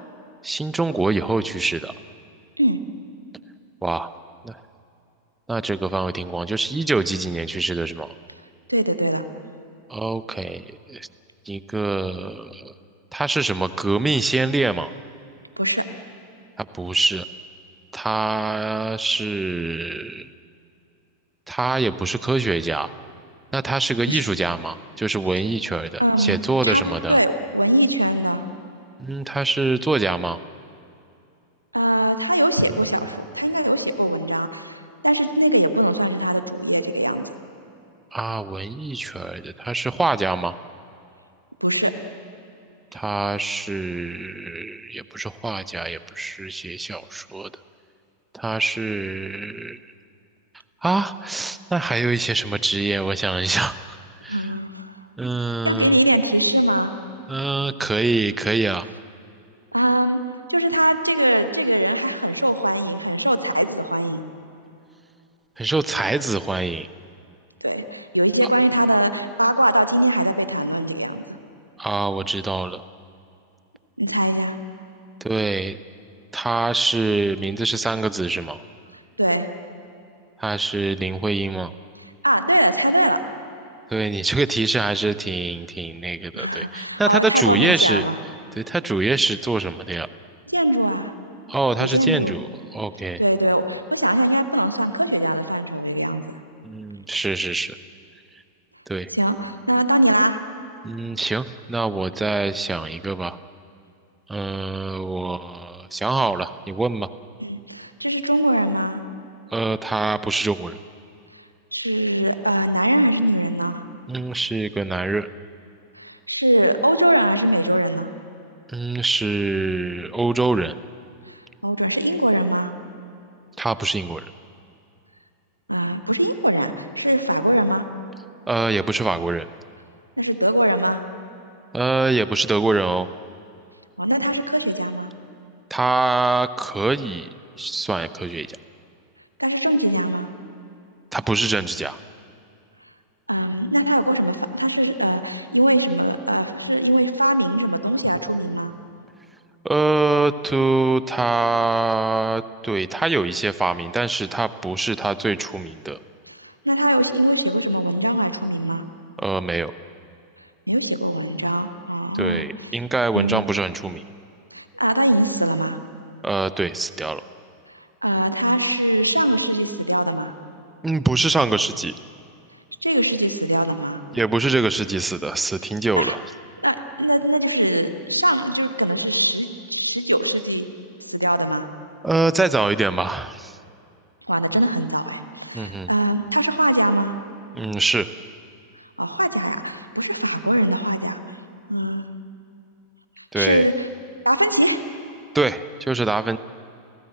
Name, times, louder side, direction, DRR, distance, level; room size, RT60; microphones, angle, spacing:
voice 1, 0.4-1.9 3.8-4.1 4.4-4.6 5.5-8.1 9.9-11.1 11.5-12.7 13.1-14.9 16.6-17.2 17.9-20.3 21.5-22.9 23.5-27.2 29.0-30.4 38.1-40.5 42.9-47.5 48.3-49.8 50.8-53.7 54.2-54.5 55.2-56.0 57.3-58.9 65.6-66.9 71.8-72.8 75.2-75.8 76.3-78.6 80.4-81.7 83.9-88.0 88.6-90.1 91.5-92.5 92.7-93.2 96.6-97.8 98.9-99.1 100.8-103.4 104.3-107.1 109.5-110.8 114.1-115.3 118.7-120.7 123.6-124.3 128.5-129.5 131.7-133.1 135.7-137.3 137.6-138.6 141.1-142.0 149.6-156.0 159.2-159.7 162.1-164.0 166.2-167.2 170.8-171.9 174.1-176.2 182.0-183.5 185.5-185.9 187.5-188.1 193.3-193.7 195.3-196.4, right 3 dB, 10° right, 14 dB, 0.8 m, -24 dB
voice 2, 8.7-9.2 15.6-15.8 24.1-24.2 26.0-26.4 26.6-28.4 31.7-37.3 41.6-41.9 54.3-54.9 55.6-56.9 59.7-60.2 60.5-64.2 67.6-71.2 74.0-74.6 79.2-79.5 82.2-83.2 86.3-88.2 90.5-91.1 91.8-92.3 93.2-96.2 99.1-100.4 107.4-109.0 111.7-113.8 116.0-118.1 121.3-121.4 121.6-122.7 125.7-127.8 130.2-131.0 134.0-135.1 139.4-140.3 143.3-148.7 156.3-158.8 160.7-162.5 163.1-163.4 164.5-165.8 168.0-170.3 172.8-174.0 176.0-176.1 176.6-180.7 181.0-181.7 184.3-187.1 189.0-191.4 191.7-192.1 193.3-193.9 194.2-194.8, right 1 dB, 85° right, 12 dB, 1.0 m, -21 dB
29.5 x 18.0 x 7.8 m, 2.7 s
figure-of-eight pair, 90°, 0 cm